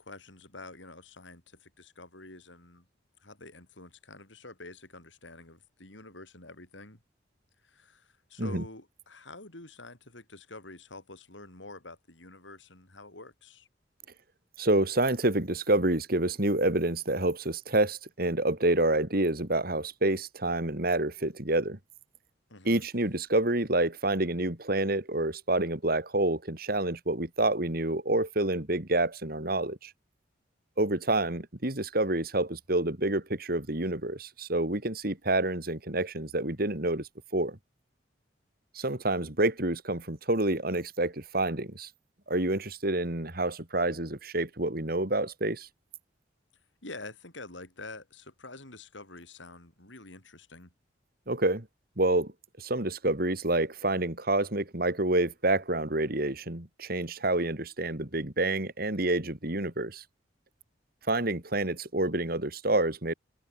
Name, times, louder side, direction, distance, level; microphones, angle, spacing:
voice 1, 0.0-2.9 3.2-7.0 7.6-13.7 22.5-22.8 46.8-50.7, left 2 dB, 80° left, 7.5 m, -47 dB
voice 2, 14.6-21.8 22.6-29.9 30.8-37.6 38.7-41.9 42.3-45.7 51.3-51.6 52.0-52.3 52.6-60.0 61.1-63.1, right 2 dB, 50° right, 2.9 m, -28 dB
head